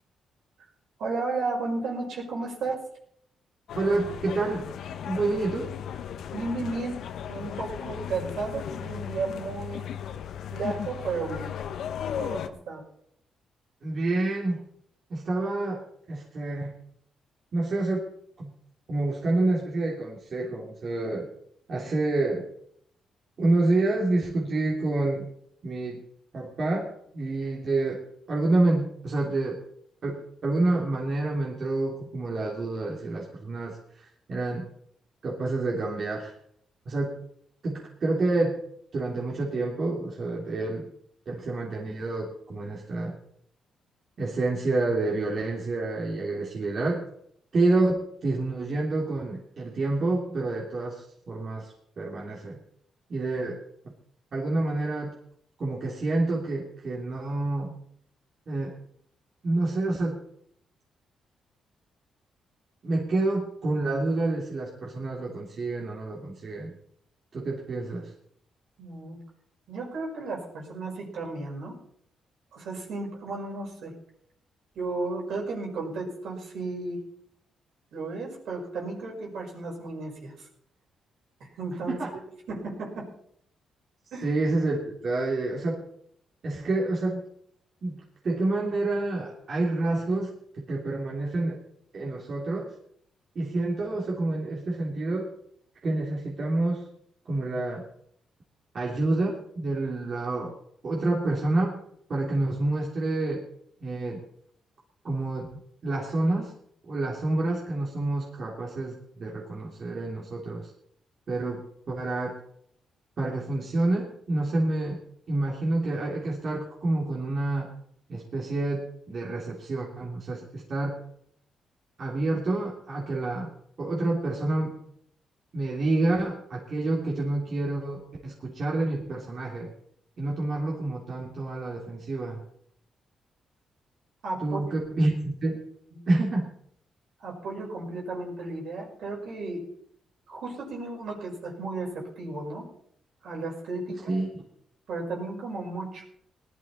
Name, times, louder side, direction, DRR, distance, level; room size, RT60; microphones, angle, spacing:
voice 1, 1.0-2.8 6.3-7.0 7.3-9.8 10.5-11.5 12.1-12.8 68.8-69.2 69.7-71.8 72.5-73.9 74.8-77.0 77.9-80.5 81.6-82.0 82.5-83.1 84.1-84.3 134.2-134.6 137.2-139.7 140.3-142.7 143.2-144.2 144.9-146.0, right 3 dB, 75° right, -1 dB, 5.3 m, -33 dB
sound 1, 3.7-12.5, left 8 dB, 75° left, 1.0 m, -36 dB
voice 2, 3.8-4.7 5.1-5.7 13.8-14.6 15.1-15.8 16.1-16.7 17.5-18.0 18.4-18.5 18.9-21.3 21.7-22.5 23.4-25.3 25.6-26.0 26.3-28.0 28.3-29.6 30.0-34.7 35.2-36.3 36.8-37.1 37.6-38.6 38.9-40.9 41.2-43.2 44.2-47.0 47.5-52.6 53.1-53.6 54.3-55.1 55.6-57.7 58.5-58.7 59.4-60.2 62.8-66.7 67.3-68.1 81.9-82.1 84.2-85.9 86.4-87.2 87.8-91.6 91.9-92.7 93.3-95.3 95.8-96.9 97.3-97.8 98.7-100.5 100.8-101.8 102.1-103.4 103.8-104.2 105.0-105.5 105.8-106.5 106.8-110.7 111.3-112.3 113.2-115.0 115.3-117.7 118.1-121.0 122.0-123.5 123.8-124.8 125.5-129.7 130.2-132.4 134.4-135.6 136.1-136.5 144.1-144.3, right 2 dB, 50° right, -3 dB, 3.3 m, -28 dB
18.5 x 12.0 x 4.2 m, 0.68 s
cardioid pair, 80°, 0 cm